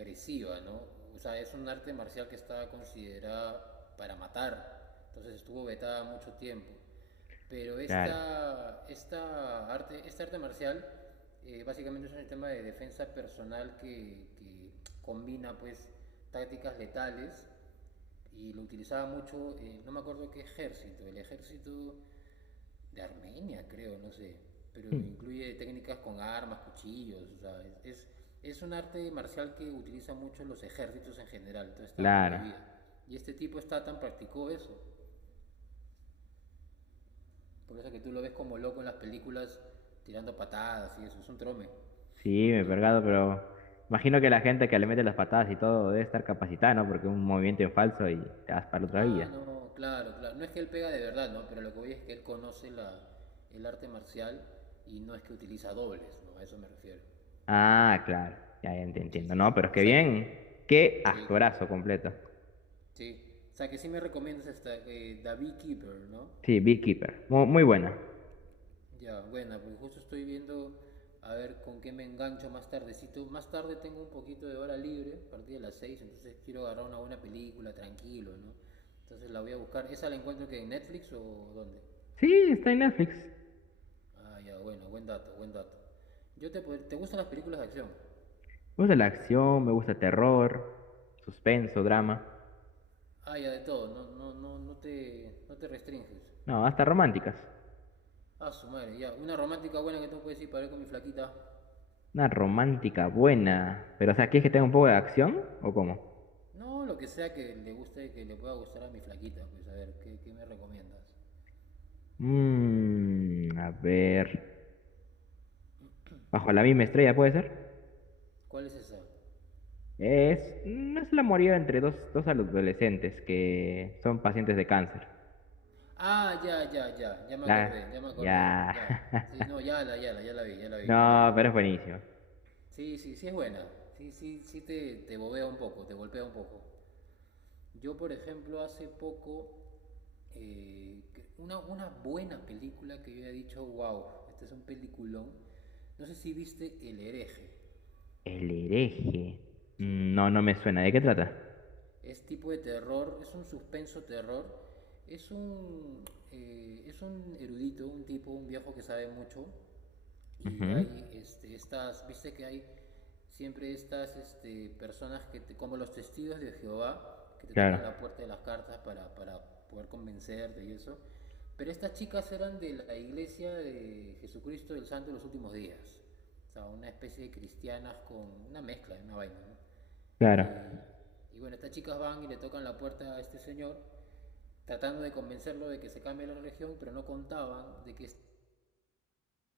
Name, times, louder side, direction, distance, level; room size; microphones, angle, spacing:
voice 1, 0.0-4.9 5.1-6.8 7.5-11.1 11.4-14.7 15.0-15.9 16.3-17.5 18.3-22.1 22.9-24.4 24.7-28.0 28.4-32.6 33.1-34.9 37.7-39.7 40.1-41.8 42.2-42.8 48.9-53.2 53.5-54.6 54.9-57.1 59.1-59.4 59.7-60.0 61.1-61.5 63.0-66.4 68.9-70.9 71.2-78.5 79.1-81.8 84.2-85.8 86.4-88.1 93.2-96.3 98.4-101.5 106.5-111.0 115.8-116.3 118.5-119.1 125.6-129.0 129.3-131.3 132.7-136.7 137.7-139.6 140.3-145.5 146.0-147.6 149.9-150.0 152.0-154.7 155.1-159.6 160.4-162.8 163.3-176.0 176.6-179.6 180.4-180.8 181.3-183.8 184.7-188.2, right 5 dB, 35° right, 1.9 m, -42 dB
voice 2, 32.0-32.4 42.2-43.4 43.9-49.2 57.5-58.3 58.6-60.2 60.7-62.1 66.4-68.0 82.2-83.2 88.8-90.6 91.5-92.2 96.5-97.3 102.1-106.0 112.2-114.4 116.3-117.4 120.0-120.4 120.6-124.9 127.5-127.7 128.2-129.2 130.9-132.0 148.3-149.3 149.8-151.3 160.4-160.8 167.5-167.8 180.2-180.5, left 6 dB, 25° left, 0.7 m, -26 dB
29.0 x 21.0 x 8.6 m
cardioid pair, 90°, 30 cm